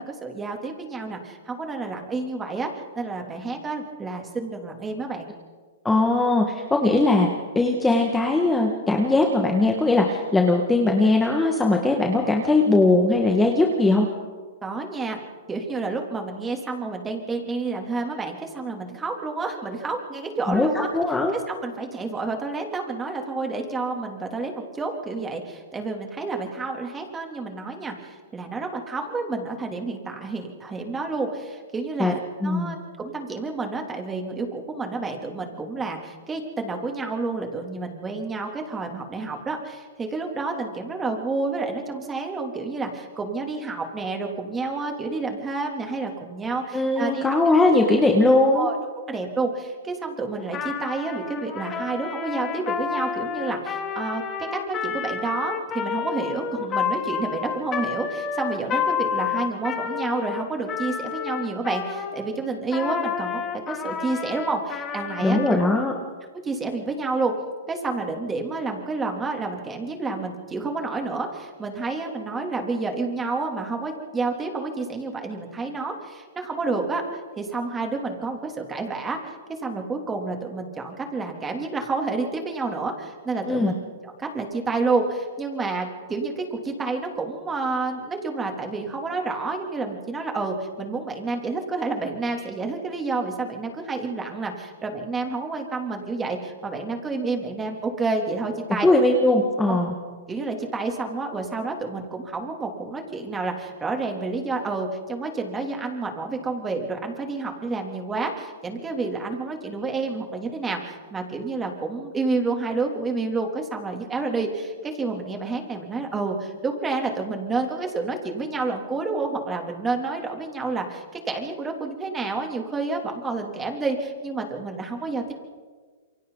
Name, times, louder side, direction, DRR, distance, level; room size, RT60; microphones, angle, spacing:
voice 1, 0.0-2.7 2.9-5.3 14.6-15.2 15.5-20.9 21.3-47.4 48.5-48.7 49.1-54.2 54.5-65.6 66.4-67.3 67.7-79.3 79.6-98.9 99.7-99.8 100.3-125.3, right 3 dB, 15° right, 3 dB, 3.1 m, -29 dB
voice 2, 5.8-6.4 6.7-7.3 7.6-14.1 20.5-20.7 20.9-21.3 32.0-32.1 32.4-32.8 46.7-48.7 65.2-65.9 83.5-83.7 98.8-99.9, left 2 dB, 5° left, 1 dB, 1.9 m, -20 dB
Trumpet, 50.5-62.2 62.7-65.7, left 7 dB, 25° left, 2.9 m, -30 dB
28.0 x 23.5 x 4.1 m, 1.5 s
hypercardioid pair, 140°, 0 cm